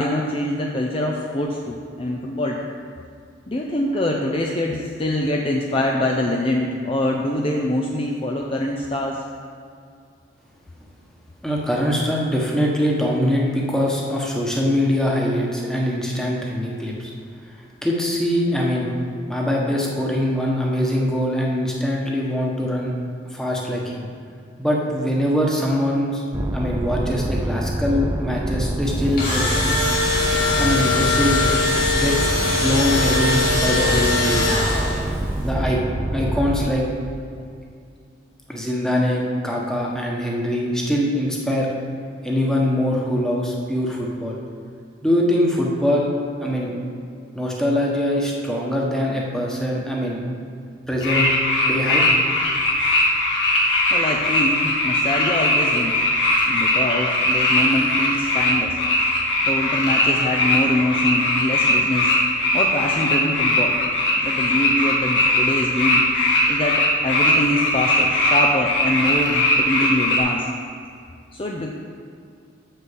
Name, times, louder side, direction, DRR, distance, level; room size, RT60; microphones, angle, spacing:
voice 1, 0.0-2.6 3.5-9.2 53.9-56.0 56.5-58.8 59.4-62.1 62.5-63.7 64.2-70.5 71.3-71.7, left 1 dB, 30° left, 0 dB, 0.6 m, -24 dB
voice 2, 11.4-17.1 17.5-18.9 19.3-22.9 23.3-24.1 24.6-26.2 26.5-29.5 30.6-31.5 31.9-32.2 32.5-34.7 35.4-35.8 36.1-36.9 38.5-41.7 42.2-44.4 45.0-46.1 46.4-46.8 47.3-50.2 50.9-52.0, left 1 dB, 5° left, -3 dB, 1.2 m, -23 dB
sound 1, 26.3-36.7, right 1 dB, 15° right, 0.4 m, -26 dB
Engine / Drill, 28.9-35.2, left 3 dB, 55° left, 2.6 m, -21 dB
sound 2, 51.0-70.2, left 1 dB, 80° left, 2.1 m, -20 dB
6.7 x 6.1 x 7.4 m, 2.3 s
head